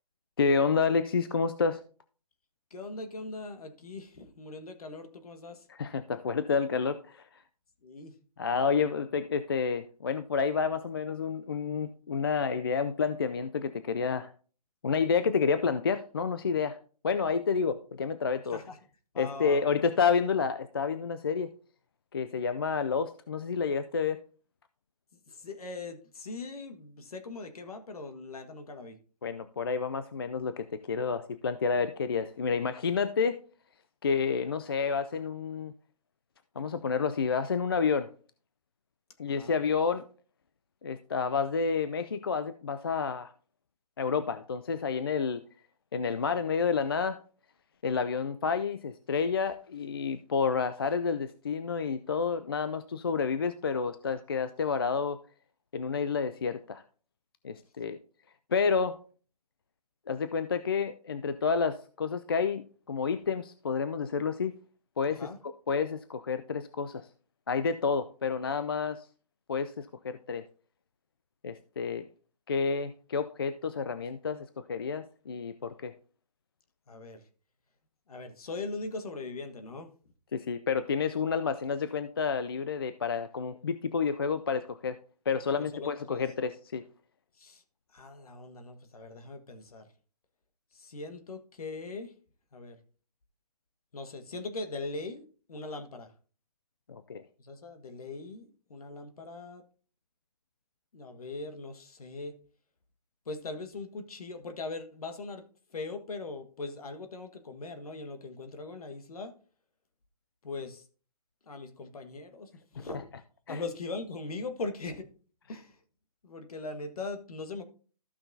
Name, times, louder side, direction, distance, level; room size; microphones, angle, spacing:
voice 1, 0.4-1.8 5.7-7.2 8.4-14.3 14.8-16.8 17.0-18.6 19.2-21.5 22.1-24.2 29.2-33.4 34.0-35.7 36.6-38.1 39.2-40.0 40.8-43.3 44.0-45.4 45.9-47.2 47.8-55.2 55.7-56.8 57.4-58.0 58.5-58.9 60.1-64.5 65.0-65.3 65.7-67.1 67.5-69.1 69.5-70.4 71.4-72.1 72.5-75.9 80.3-85.0 85.3-86.8 96.9-97.2 112.8-112.9 113.5-113.6, left 5 dB, 35° left, 0.4 m, -29 dB
voice 2, 2.7-5.7 7.8-8.1 8.7-9.0 18.5-18.8 19.1-19.6 25.3-29.0 39.3-39.6 65.1-65.4 76.9-77.2 78.1-79.9 85.5-86.2 87.4-87.6 87.9-89.9 90.7-92.1 92.5-92.8 93.9-96.1 97.4-99.6 100.9-102.4 103.2-105.4 105.7-109.3 110.4-110.8 111.4-113.1 113.5-115.1 115.5-115.8 116.2-117.6, left 3 dB, 65° left, 1.5 m, -40 dB
14.0 x 5.9 x 2.7 m
hypercardioid pair, 165°, 21 cm